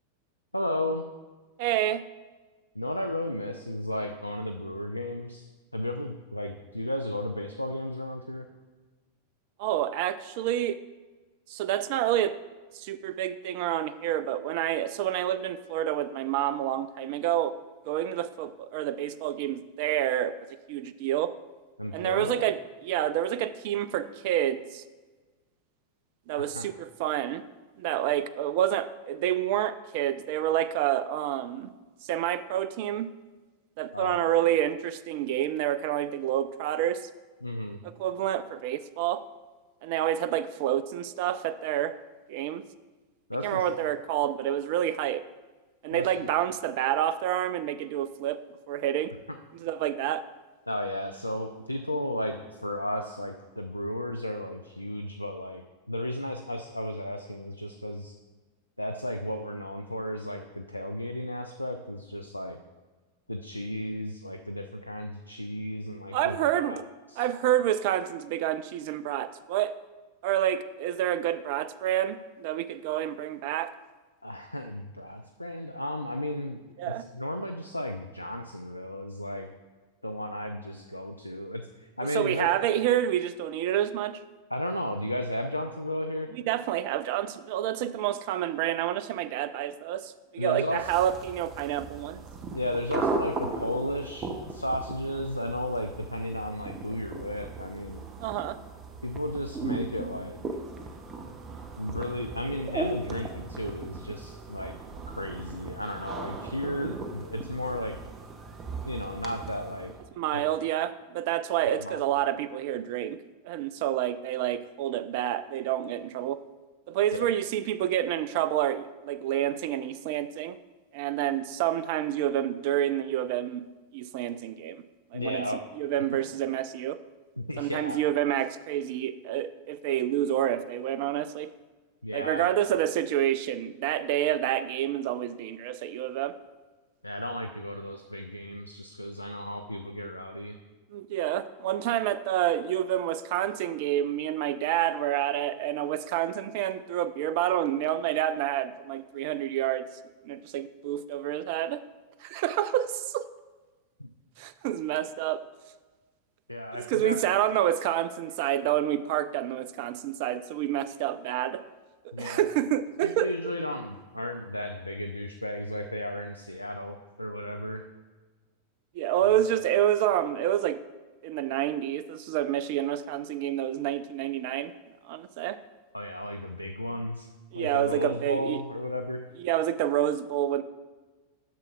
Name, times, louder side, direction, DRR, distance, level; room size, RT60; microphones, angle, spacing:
voice 1, 0.5-1.0 2.7-8.5 21.8-22.5 26.5-26.7 33.9-34.3 37.4-37.8 43.3-43.9 45.9-46.3 50.7-55.6 55.9-58.1 58.8-62.6 63.3-66.8 67.1-67.3 74.2-76.6 76.8-79.5 80.0-82.5 84.5-86.3 90.4-90.9 92.5-98.0 99.0-100.4 101.8-104.7 105.1-108.0 108.8-109.9 110.3-110.4 111.8-112.1 117.1-117.2 125.1-125.6 127.4-128.0 132.0-132.5 137.0-140.6 154.0-154.1 156.5-157.2 162.1-162.4 163.0-167.8 169.2-169.4 175.9-177.3 177.5-179.3, left 1 dB, 85° left, 5 dB, 0.4 m, -34 dB
voice 2, 1.6-2.0 9.6-10.8 11.5-12.4 12.7-17.5 17.9-20.3 20.7-21.3 21.9-24.8 26.3-27.4 27.8-31.7 32.0-33.1 33.8-37.1 38.0-39.2 39.8-41.9 42.3-42.6 43.4-45.2 45.8-48.4 48.7-49.1 49.5-50.2 66.1-66.8 67.2-69.7 70.2-73.7 76.8-77.0 82.0-84.2 86.5-92.2 98.2-98.6 110.2-113.2 113.5-116.4 116.9-120.6 120.9-123.6 123.9-124.8 125.1-125.5 125.8-127.0 127.6-131.5 132.1-136.3 140.9-149.8 150.2-151.8 152.2-153.3 154.4-155.4 156.7-161.6 162.2-163.5 168.9-170.8 171.2-174.7 175.1-175.6 177.5-178.6 179.4-180.6, right 12 dB, 50° right, 13 dB, 0.3 m, -28 dB
sound 1, 90.8-110.1, right 3 dB, 25° right, 0.8 m, -37 dB
10.5 x 6.8 x 2.4 m, 1.3 s
figure-of-eight pair, 90°, 0 cm